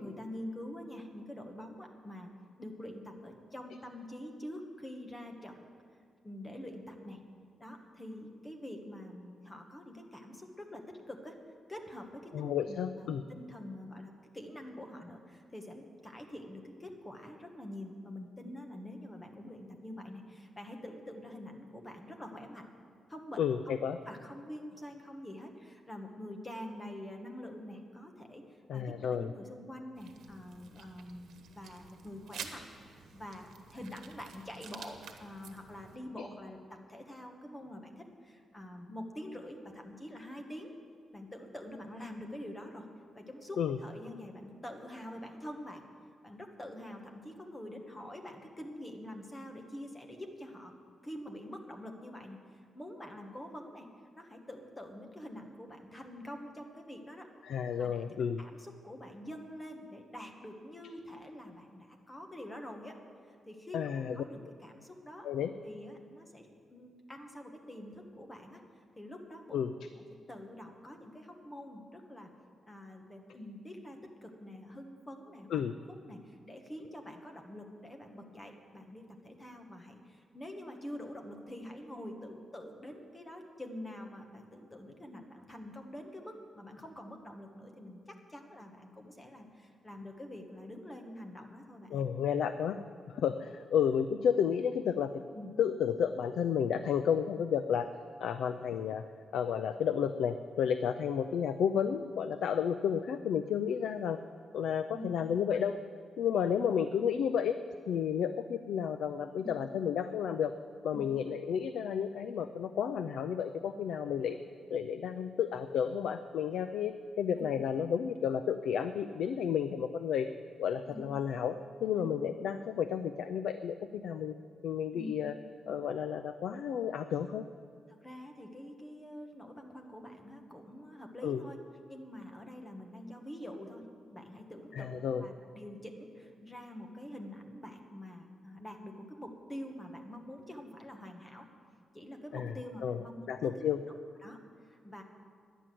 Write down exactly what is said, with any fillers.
Người ta nghiên cứu á nha, những cái đội bóng á, mà được luyện tập ở trong tâm trí trước khi ra trận để luyện tập này, đó thì cái việc mà họ có những cái cảm xúc rất là tích cực á, kết hợp với cái Ồ, vậy tinh, sao? ờ, Ừm. tinh thần, ờ, gọi là, cái kỹ năng của họ nữa thì sẽ cải thiện được cái kết quả rất là nhiều. Và mình tin á là nếu như mà bạn cũng luyện tập như vậy này, bạn hãy tưởng tượng ra hình ảnh của bạn rất là khỏe mạnh, không bệnh, Ừ, hay không quá. và không viêm xoang, không gì hết, là một người tràn đầy, à, năng lượng nè, có thể, À, ờ, giúp đỡ những rồi. người xung quanh nè, ờ, ờm, và một người khỏe mạnh. Và hình ảnh bạn chạy bộ, ờ, hoặc là đi bộ, hoặc là tập thể thao, cái môn mà bạn thích, ờ, một tiếng rưỡi và thậm chí là hai tiếng, bạn tưởng tượng ra bạn làm được cái điều đó rồi. Và trong suốt cái thời Ừm. gian dài bạn tự hào về bản thân bạn, bạn rất tự hào, thậm chí có người đến hỏi bạn cái kinh nghiệm làm sao để chia sẻ, để giúp cho họ khi mà bị mất động lực như vậy nè, muốn bạn làm cố vấn nè. Đó, hãy tưởng tượng đến cái hình ảnh của bạn thành công trong cái việc đó đó, À, và để rồi, cho cái ừm. cảm xúc của bạn dâng lên để đạt được như thể là bạn đã có cái điều đó rồi á. Thì khi À, mà bạn có rồi, được cái cảm xúc đó hay đấy. thì á nó sẽ, ừm, ăn sâu vào cái tiềm thức của bạn á, thì lúc đó mỗi Ừm. bạn sẽ tự động có những cái hormone rất là, à, về ừm, tiết ra tích cực nè, hưng phấn nè, hạnh Ừm. phúc nè, để khiến cho bạn có động lực để bạn bật dậy, bạn đi tập thể thao. Và hãy nếu như mà chưa đủ động lực thì hãy ngồi tưởng tượng đến cái đó, chừng nào mà bạn tưởng tượng đến cái hình ảnh bạn thành công đến cái mức mà bạn không còn mất động lực nữa thì mình chắc chắn là bạn cũng sẽ làm làm được cái việc là đứng lên hành động đó thôi bạn à. Ồ, nghe lạ quá. Ừ, mình cũng chưa từng nghĩ đến cái việc là phải Ừm. tự tưởng tượng bản thân mình đã thành công trong cái việc là, à, hoàn thành, à, à, gọi là, cái động lực này, rồi lại trở thành một cái nhà cố vấn, gọi là, tạo động lực cho người khác thì mình chưa nghĩ ra rằng là có thể làm được Ừm. như vậy đâu. Nhưng mà nếu mà mình cứ nghĩ như vậy ấy, thì liệu có khi nào rằng là bây giờ bản Ừm. thân mình đang không làm được, mà mình Ừm. lại lại nghĩ ra những cái mà nó quá hoàn hảo như vậy thì có khi nào mình lại lại lại đang tự ảo tưởng không bạn? Mình nghe cái cái việc này Ừm. là nó giống như kiểu là tự kỷ ám thị, biến thành mình thành một con người, gọi là, thật là Ừm. hoàn hảo. Thế nhưng mà Ừm. mình lại đang không phải trong tình trạng như vậy, liệu có khi nào mình mình mình bị, Ừm. ờ, ờ, gọi là là là quá ảo tưởng không? Thật ra á thì cái cái, ơ, nỗi băn khoăn của bạn á cũng hợp lý Ừm. thôi, nhưng mà ở đây là mình đang cho ví dụ thôi. Bạn hãy tưởng À, tượng rồi. và bạn điều chỉnh ra một cái hình ảnh bạn mà, à, đạt được một cái mục tiêu mà bạn mong muốn chứ hông phải là hoàn hảo, chỉ là cái À, mục tiêu mà bạn rồi, mong muốn đạt tới mục cái mức tiêu. độ nào đó. Và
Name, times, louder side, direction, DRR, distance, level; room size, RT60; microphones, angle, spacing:
voice 1, 0.0-2.3 2.6-5.7 6.2-7.2 7.6-11.4 11.7-22.7 23.1-23.7 24.1-40.7 41.1-42.9 43.1-45.8 46.2-50.7 51.0-53.9 54.2-57.3 57.8-58.1 58.4-63.0 63.5-65.3 65.6-68.6 68.9-69.6 70.3-72.3 72.7-75.6 76.1-92.0 95.3-95.5 104.9-105.1 109.4-109.5 110.9-111.1 117.3-117.5 120.9-121.0 121.9-122.1 124.9-125.2 127.9-131.6 131.9-141.5 141.9-143.5 143.9-144.4 144.7-145.0, left 1 dB, 10° left, 3 dB, 1.2 m, -46 dB
voice 2, 12.3-13.2 23.4-24.0 28.7-29.3 43.6-43.8 57.4-58.4 63.7-64.2 65.2-65.5 69.5-69.9 75.5-75.8 91.9-92.8 93.1-95.2 95.6-97.9 98.2-99.0 99.3-104.2 104.5-105.8 106.2-107.6 107.9-110.5 110.8-114.4 114.7-120.3 120.6-124.3 124.6-125.3 125.7-127.4 131.2-131.4 134.7-135.3 142.3-142.5 142.8-143.8, left 8 dB, 80° left, 10 dB, 0.4 m, -32 dB
sound 1, 29.9-36.0, right 6 dB, 90° right, 1.1 m, -50 dB
11.0 x 10.0 x 7.6 m, 2.3 s
wide cardioid pair, 180°, 0 cm